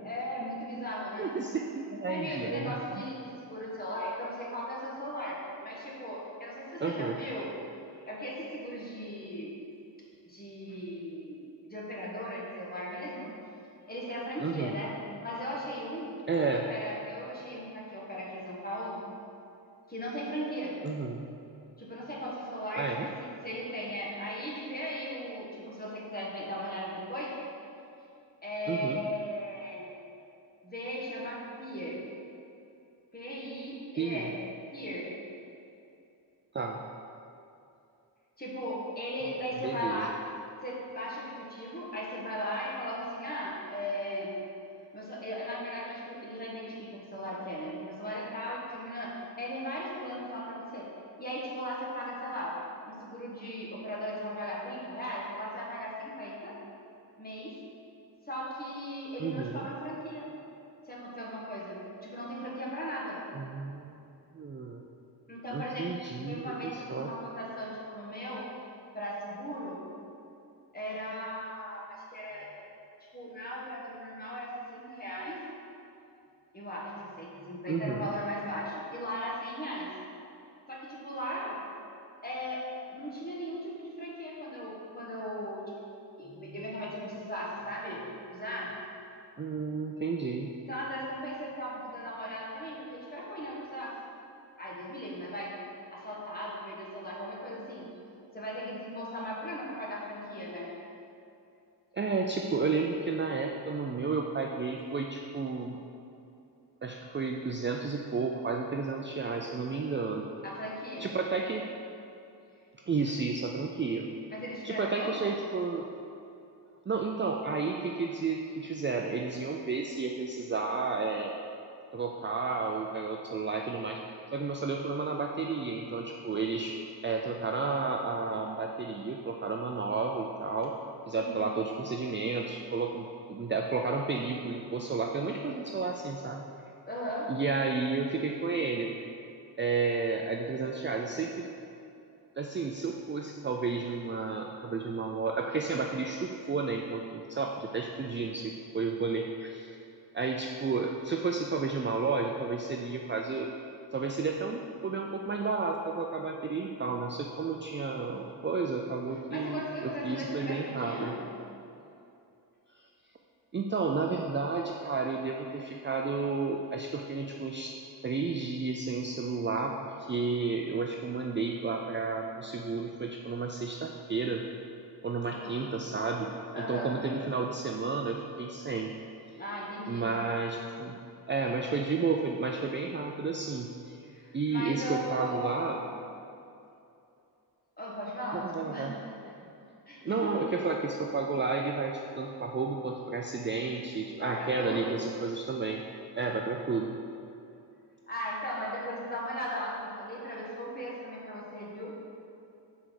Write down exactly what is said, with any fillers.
É muito bizarro, né? É Sabia que bizarro. negócio de, de seguro de celular, eu não sei qual que é o seu celular, mas tipo, eu não sei se você já Aham. viu, é porque esses seguros de, de, de operadora de celular mesmo, eles têm a franquia, Uhum. né? Mas eu achei um que É. opera, eu achei um que opera aqui em São Paulo, que não tem franquia. Uhum. Tipo, eu não sei qual é o seu celular, Ah, tipo, é? se, se ele tem. É. Aí, vê aí o. Tipo, se você quiser ver- dar uma olhada depois, Uhum. é. Vê, chama Pier. P-I-E-R. Pia. Pier. Tá. Tipo, ele. Daí você vai lá, Beleza. você baixa o aplicativo, aí você vai lá e coloca assim: ah, é. Meu ce- eu- na verdade, eu acho que ele já identifica que celular que é, né? Meu celular é tal e não sei o que, não. Daí tem vários planos lá pra você. E aí, tipo, lá você paga, sei lá, um seguro de operadora você vai pagar trinta reais, lá você vai pagar cinquenta mês, só que eles não te Uhum. cobram franquia se acontecer alguma coisa. Tipo, não tem franquia pra nada. Hum, Então, por exemplo, fui entendi. uma Olha vez que eu fiz só. uma cotação, tipo, no meu, pra seguro, era, acho que era, tipo, na operadora normal era sessenta reais, eu acho, sessenta, cinquenta era o Uhum. valor mais baixo, e lá era cem reais. Só que, tipo, lá é, não tinha nenhum tipo de franquia quando eu, quando eu, tipo, eventualmente eu precisasse, sabe? Usar. Hum, entendi. Então, às vezes, compensa ficar, poder dar uma olhada também, porque, tipo, é ruim, né? Tipo, sei lá, ai, Deus me livre, mas vai assaltado, perder o celular, qualquer coisa assim. Você vai ter que desembolsar uma grana pra pagar a franquia, né? É, tipo, eu lembro que na época no meu eu paguei, foi tipo, acho que foi duzentos e pouco, quase trezentos reais, se eu não me engano. A franquia. Tipo, até que. Isso, isso, a franquia. Mas eles te Tipo, deram de até que eu achei, volta? tipo. Não, então, aí o que, que, eles, que fizeram? Eles iam ver se ia precisar é, trocar ou pegar outro celular e tudo mais. Só que o meu celular deu problema na bateria. Então, tipo, eles é, trocaram a, a bateria, colocaram uma nova e tal. Fizeram lá todos os procedimentos, colocam, colocaram película, limpou o celular, fez um monte de coisa no celular assim, sabe? Aham. E aí eu fiquei com ele. É, aí deu trezentos reais. Eu sei que assim, se eu fosse talvez numa, talvez numa loja, é porque assim a bateria estufou, né? Então, sei lá, podia até explodir, não sei o que foi o rolê. Aí, tipo, se eu fosse talvez numa loja, talvez seria quase, talvez seria até um bobear um pouco mais barato pra trocar a bateria e tal, né? Só que como eu tinha coisa, acabou Mas você que conseguiu eu fazer tudo fiz e esse foi bem mesmo rápido. dia? Então, na verdade, cara, eu devo ter ficado. Acho que eu fiquei tipo uns três dias sem o celular, porque eu acho que eu mandei lá para o seguro, foi tipo numa sexta-feira ou numa Tipo, quinta, sabe? Então, como aham. teve final de semana, eu fiquei sem. Ah, entendi. Mas, fo- é, mas foi de boa, foi, mas foi bem rápido assim. E Mas esse que eu pago eu. lá. Oh, pode falar, Não, vai lá, desculpa. vai lá. Não, não, eu queria falar que esse que eu pago lá, ele vai, tipo, tanto pra roubo quanto pra acidente, tipo, ah, Vai pra queda ali, tudo. essas coisas também. É, vai pra tudo. Ah, então, mas depois você dá uma olhada lá no que eu falei pra ver se compensa também pra você, viu?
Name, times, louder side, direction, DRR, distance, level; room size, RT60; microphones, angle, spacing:
voice 1, 0.0-1.3 2.1-7.5 8.1-9.5 10.2-11.4 11.6-13.3 13.9-14.9 15.2-16.1 16.5-19.0 19.9-20.8 21.8-22.9 23.2-27.3 28.4-29.9 30.6-32.0 33.1-35.1 38.4-40.1 40.6-44.3 44.9-50.9 51.2-52.5 52.8-56.5 57.2-57.6 58.3-60.3 60.8-63.2 65.3-65.9 66.2-68.5 68.9-69.8 70.7-72.5 73.1-75.4 76.5-79.9 80.7-81.6 82.2-82.6 82.9-85.6 86.2-88.7 90.7-93.9 94.6-95.5 95.9-97.9 98.3-100.7 110.4-111.1 114.3-115.4 131.1-131.5 136.9-137.3 159.3-161.2 175.3-175.6 176.5-176.9 179.4-180.1 184.0-185.9 187.8-188.9 189.4-189.5 189.9-190.3 194.2-194.9 198.1-201.9, equal, 20° left, -5 dB, 1.7 m, -37 dB
voice 2, 1.2-2.7 6.8-7.2 14.4-14.8 16.3-16.7 20.8-21.2 22.8-23.1 28.7-29.0 33.9-34.3 36.5-36.8 39.6-40.2 59.2-59.7 63.3-64.0 64.3-64.9 65.5-66.6 66.9-67.1 77.7-78.1 89.4-90.5 101.9-105.8 106.8-110.3 111.0-111.6 112.9-114.1 114.6-115.9 116.9-121.4 121.9-124.0 124.3-126.7 127.0-130.8 131.1-136.5 137.3-138.9 139.6-141.4 142.4-149.8 150.1-153.5 153.9-161.1 163.5-167.7 168.0-174.4 175.0-176.3 176.6-178.9 179.9-181.0 181.3-184.0 184.3-185.8 188.3-189.0 190.0-195.8 196.1-197.0, right 4 dB, 30° right, 2 dB, 0.4 m, -32 dB
6.2 x 4.6 x 6.5 m, 2.7 s
wide cardioid pair, 120°, 42 cm